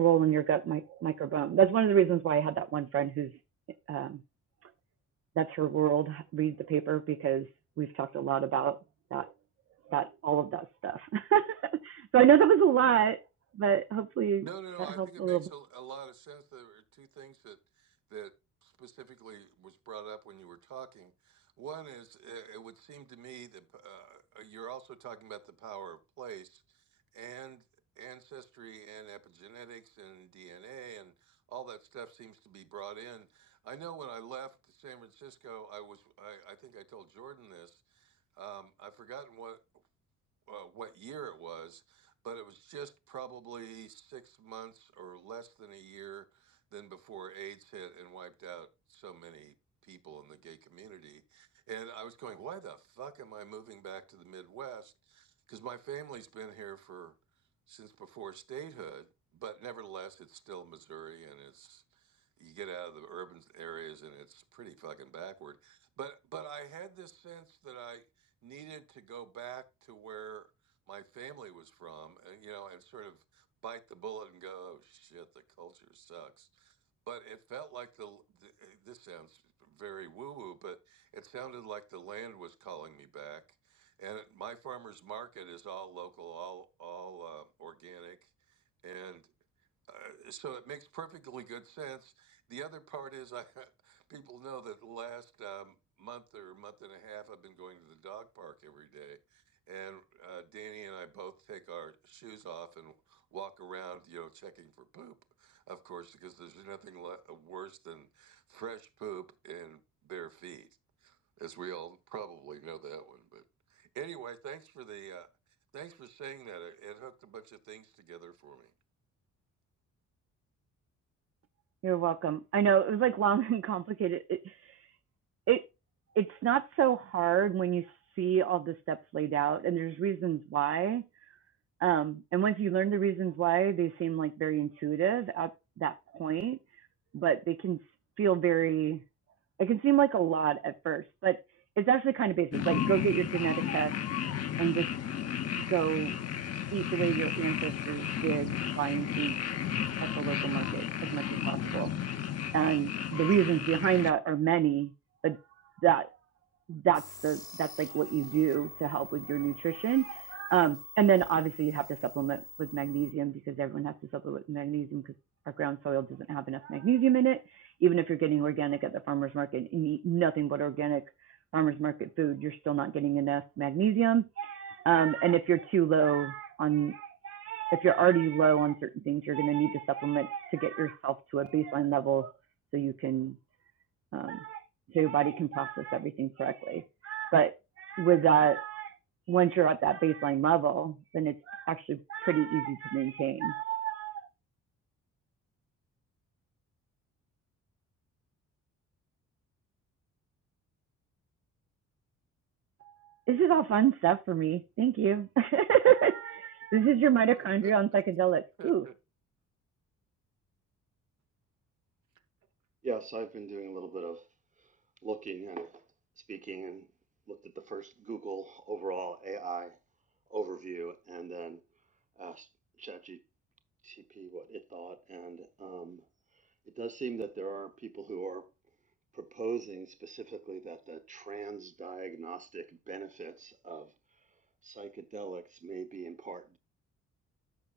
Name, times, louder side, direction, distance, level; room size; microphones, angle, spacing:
voice 1, 0.0-3.3 3.9-4.2 5.4-7.5 7.8-8.8 9.1-9.3 9.9-13.2 13.5-14.5 15.0-15.5 121.8-124.8 125.5-125.6 126.2-131.0 131.8-135.5 135.8-136.6 137.1-137.8 138.2-139.0 139.6-141.4 141.8-143.9 144.6-144.9 145.7-146.1 146.7-149.4 150.2-152.3 152.5-154.9 155.2-155.4 155.8-156.1 156.7-165.1 165.6-171.0 171.5-182.3 182.7-183.4 184.1-184.6 184.9-187.5 187.8-188.9 189.3-194.3 203.3-208.8, right 10 dB, 50° right, 0.6 m, -28 dB
voice 2, 14.4-18.3 18.6-26.8 27.1-27.6 28.0-39.6 40.5-49.5 49.8-57.1 57.7-61.8 62.4-68.0 68.4-70.5 70.9-76.7 77.1-83.4 83.7-88.3 88.8-89.2 89.9-99.4 99.7-110.7 111.0-113.4 113.7-115.3 115.7-118.7 207.4-207.7 208.6-208.9, right 9 dB, 75° right, 1.2 m, -46 dB
sound 1, 142.5-154.1, left 9 dB, 55° left, 1.0 m, -33 dB
sound 2, 156.9-163.1, left 2 dB, 10° left, 0.8 m, -45 dB
voice 3, 212.8-214.3 215.0-215.8 216.2-216.9 217.3-219.8 220.3-221.6 222.2-222.5 222.8-223.2 223.8-226.1 226.8-228.5 229.1-233.9 234.6-236.6, right 4 dB, 25° right, 1.1 m, -40 dB
14.0 x 5.7 x 2.4 m
cardioid pair, 90°, 30 cm